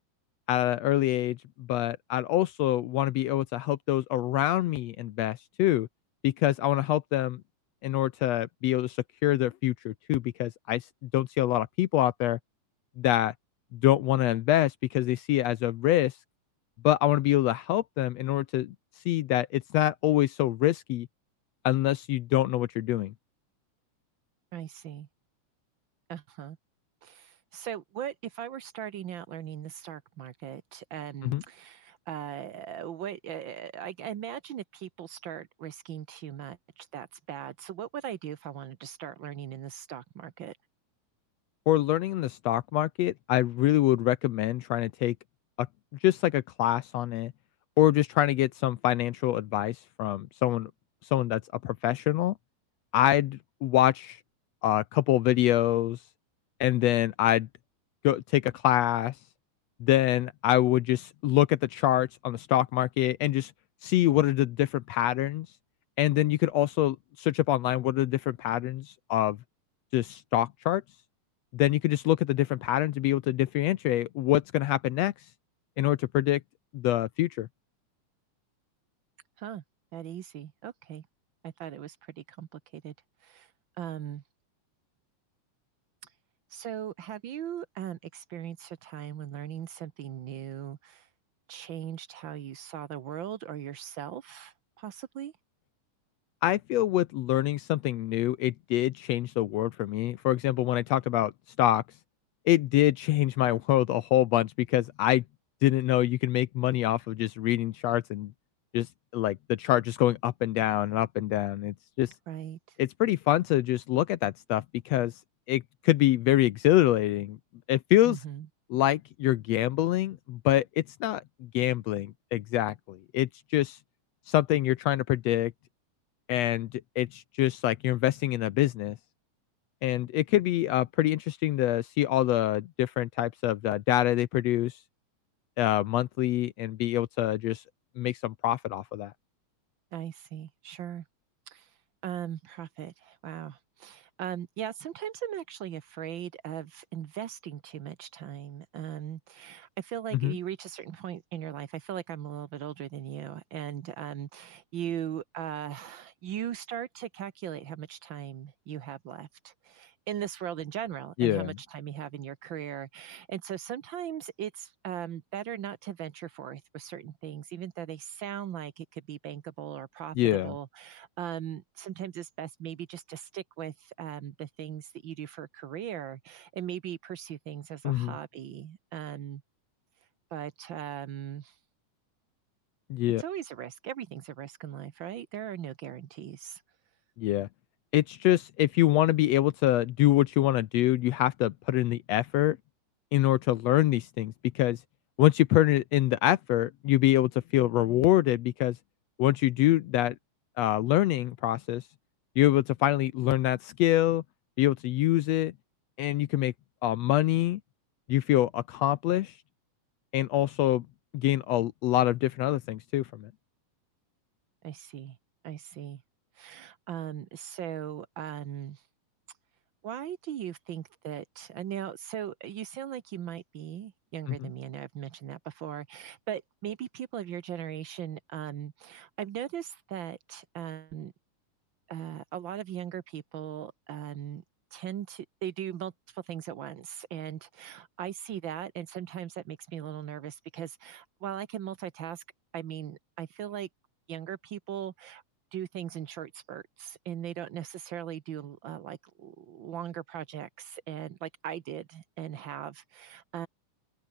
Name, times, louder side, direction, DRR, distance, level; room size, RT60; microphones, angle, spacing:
voice 1, 0.5-1.4 1.7-5.9 6.2-7.4 7.8-9.0 9.2-10.8 11.1-12.4 13.0-13.3 13.7-16.1 16.8-18.7 19.0-21.1 21.6-23.1 31.2-31.4 41.7-45.2 45.6-45.7 46.0-47.3 47.8-50.7 51.1-52.3 52.9-54.2 54.6-56.0 56.6-57.5 58.0-59.1 59.8-63.5 63.8-65.5 66.0-69.4 69.9-70.8 71.5-75.1 75.8-76.4 76.7-77.5 96.4-101.3 101.6-101.8 102.5-105.2 105.6-108.3 108.7-108.9 109.1-112.1 112.8-115.1 115.5-117.4 117.7-118.2 118.7-121.2 121.5-123.8 124.3-125.5 126.3-126.7 127.0-129.0 129.8-134.7 135.6-137.6 138.0-139.1 150.2-150.4 161.2-161.5 170.2-170.5 177.8-178.1 182.9-183.2 187.2-187.5 187.9-192.6 193.1-194.8 195.2-198.8 199.2-200.1 200.6-201.8 202.4-204.2 204.6-205.5 206.0-206.5 206.8-207.6 208.1-209.3 210.1-210.9 211.1-213.3, left 14 dB, 75° left, 1.6 m, -25 dB
voice 2, 24.5-25.1 26.1-26.6 27.0-40.6 79.4-79.6 79.9-81.1 81.4-82.9 83.2-83.5 83.8-84.2 86.0-86.1 86.5-91.1 91.5-95.3 112.3-112.8 118.0-118.5 139.9-141.0 141.5-141.8 142.0-179.4 180.3-181.6 183.2-186.6 214.6-215.2 215.4-216.0 216.3-218.8 219.8-231.1 231.9-234.4 234.7-242.2 242.5-243.7 244.1-245.2 245.5-253.5, right 10 dB, 80° right, 1.0 m, -39 dB
open air
omnidirectional pair, 3.7 m